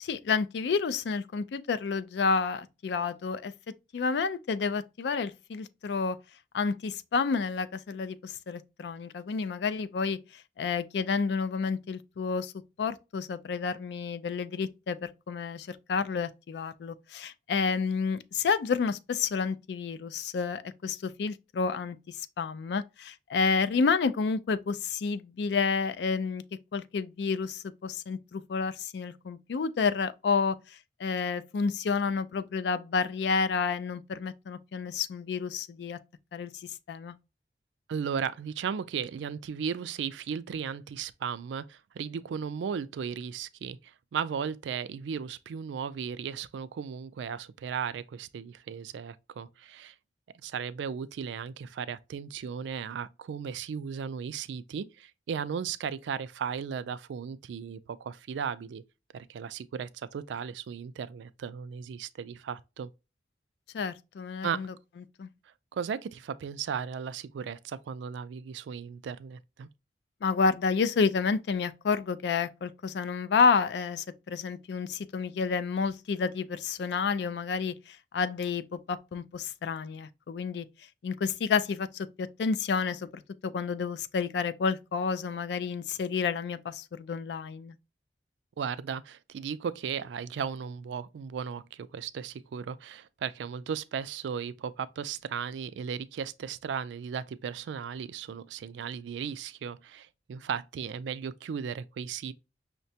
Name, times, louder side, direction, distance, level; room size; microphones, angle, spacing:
voice 1, 0.0-3.5 3.9-6.2 6.5-12.5 12.8-26.4 26.7-36.0 36.3-37.2 63.7-64.7 65.2-65.3 70.2-80.7 81.0-87.8, left 5 dB, 70° left, 0.3 m, -30 dB
voice 2, 37.9-49.9 50.4-58.8 59.1-62.9 64.4-64.7 65.7-69.7 88.6-102.3, right 7 dB, 85° right, 0.3 m, -36 dB
5.7 x 2.2 x 2.7 m
head